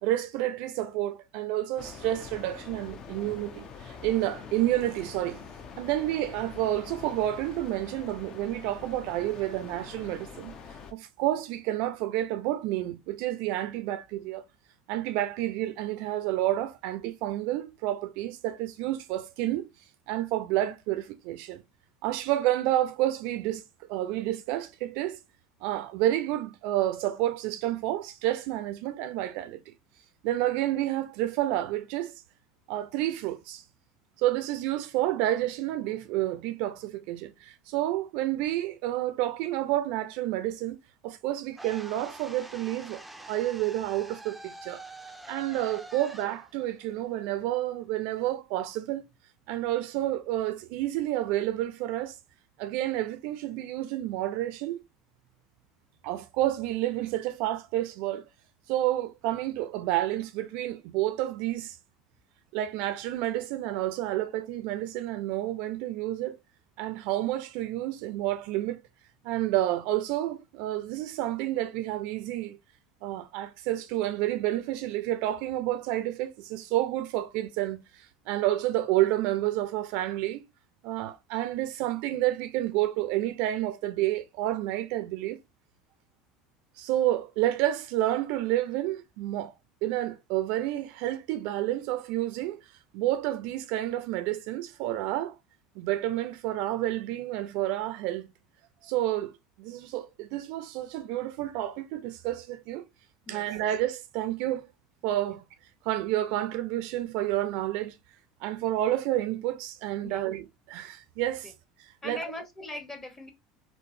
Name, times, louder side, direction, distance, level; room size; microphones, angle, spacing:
voice 1, 0.0-5.4 5.8-10.5 10.9-14.4 14.9-19.7 20.1-21.6 22.0-23.6 23.9-25.2 25.6-29.6 30.2-32.1 32.7-33.6 34.2-40.8 41.0-44.8 45.3-49.0 49.5-52.2 52.6-54.8 56.0-58.2 58.7-61.8 62.5-66.4 66.8-68.8 69.2-72.6 73.0-80.4 80.8-85.4 86.8-89.5 89.8-92.6 92.9-95.4 95.8-98.3 98.8-99.3 99.6-102.8 103.3-104.7 105.0-105.4 105.8-107.9 108.4-111.5 112.0-112.2, right 14 dB, 65° right, 0.4 m, -29 dB
sound 1, 1.8-10.9, left 6 dB, 45° left, 0.6 m, -45 dB
sound 2, 41.5-47.7, right 1 dB, 5° right, 0.5 m, -46 dB
voice 2, 103.3-103.6 110.0-110.2 111.4-111.5 112.0-113.3, left 2 dB, 20° left, 1.0 m, -40 dB
3.8 x 2.1 x 2.6 m
hypercardioid pair, 75°, 2 cm